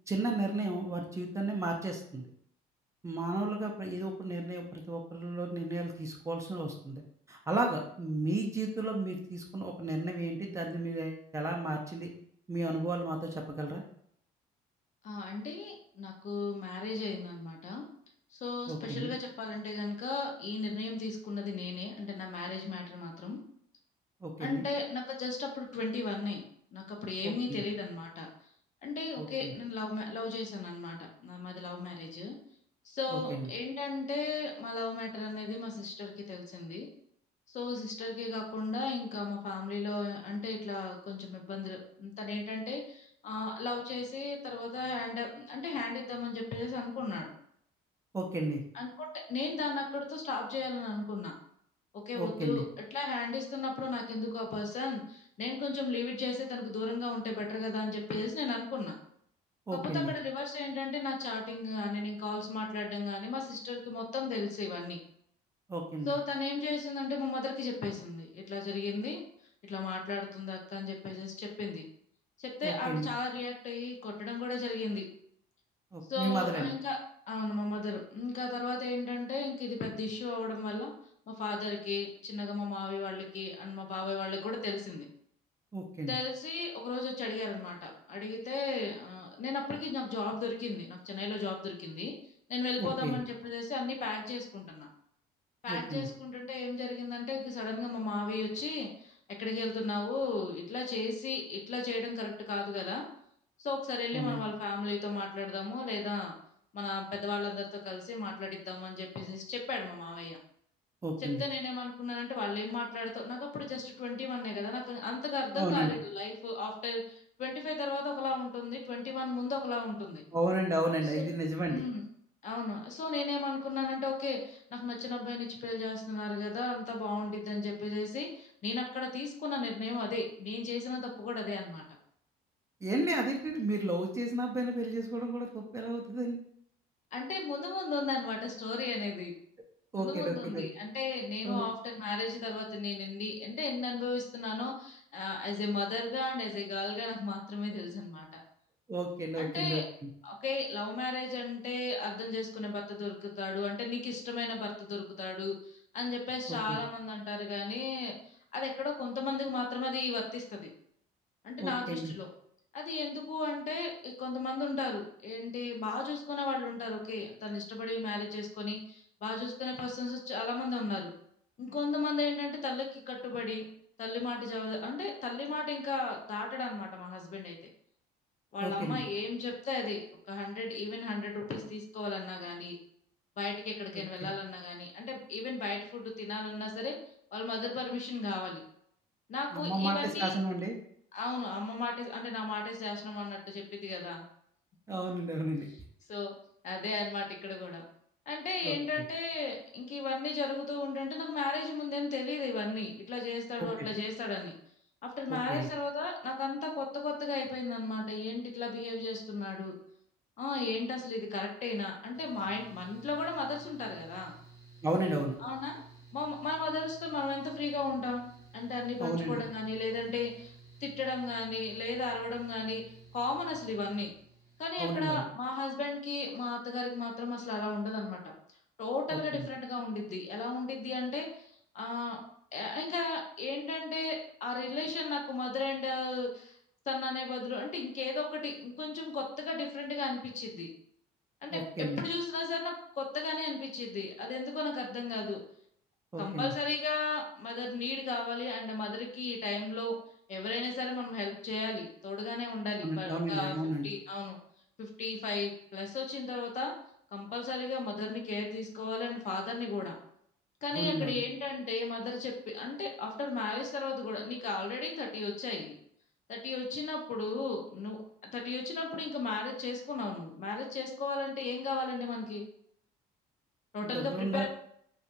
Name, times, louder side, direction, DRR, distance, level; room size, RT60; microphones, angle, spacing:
voice 1, 0.1-2.2 3.0-7.0 7.3-12.1 12.5-13.8 18.7-19.1 24.2-24.7 27.2-27.6 29.2-29.5 33.1-33.5 48.1-48.6 52.1-52.6 59.7-60.1 65.7-66.2 72.6-73.1 75.9-76.7 85.7-86.1 92.8-93.2 95.7-96.1 104.1-104.4 111.0-111.4 115.5-116.0 120.3-121.8 132.8-136.4 139.9-140.7 141.4-141.6 148.9-150.1 156.5-156.8 161.6-162.1 178.6-179.0 183.9-184.0 189.5-190.8 194.9-195.7 198.6-198.7 203.6-203.9 205.3-205.7 214.8-215.4 219.0-219.4 224.8-225.3 229.3-229.5 241.5-242.0 246.1-246.5 252.8-253.9 260.7-261.2 273.8-274.5, right 1 dB, 15° right, 1 dB, 0.4 m, -33 dB
voice 2, 15.0-17.9 18.3-23.4 24.4-26.4 26.7-28.3 28.8-32.4 32.8-36.9 37.5-47.3 48.7-51.3 51.9-59.0 59.7-65.0 66.1-69.2 69.6-71.9 72.4-75.1 76.1-77.0 77.3-80.9 81.3-85.1 86.1-92.1 92.5-94.9 95.6-103.0 103.6-106.3 106.7-110.4 111.2-120.2 121.0-121.3 121.7-122.0 122.4-131.8 137.1-139.3 139.9-148.4 149.4-149.8 150.2-160.7 161.4-162.3 162.7-171.1 171.6-173.7 174.0-177.6 178.5-182.8 183.4-187.0 187.3-188.6 189.3-190.3 191.1-194.2 196.1-196.3 196.6-197.8 198.3-204.5 205.0-209.7 210.4-214.3 215.4-215.8 216.1-218.3 218.5-220.5 220.8-222.8 223.1-224.1 224.6-228.3 228.8-232.2 232.5-236.6 236.9-240.7 241.4-245.4 246.2-250.0 250.3-253.5 253.8-254.4 254.8-256.7 257.1-260.0 260.6-265.8 266.3-268.0 268.3-272.4 273.7-274.5, left 3 dB, 45° left, 2 dB, 0.6 m, -36 dB
Mechanical fan, 212.1-224.7, right 4 dB, 15° left, 0.8 m, -55 dB
2.7 x 2.3 x 2.5 m, 0.66 s
cardioid pair, 110°, 17 cm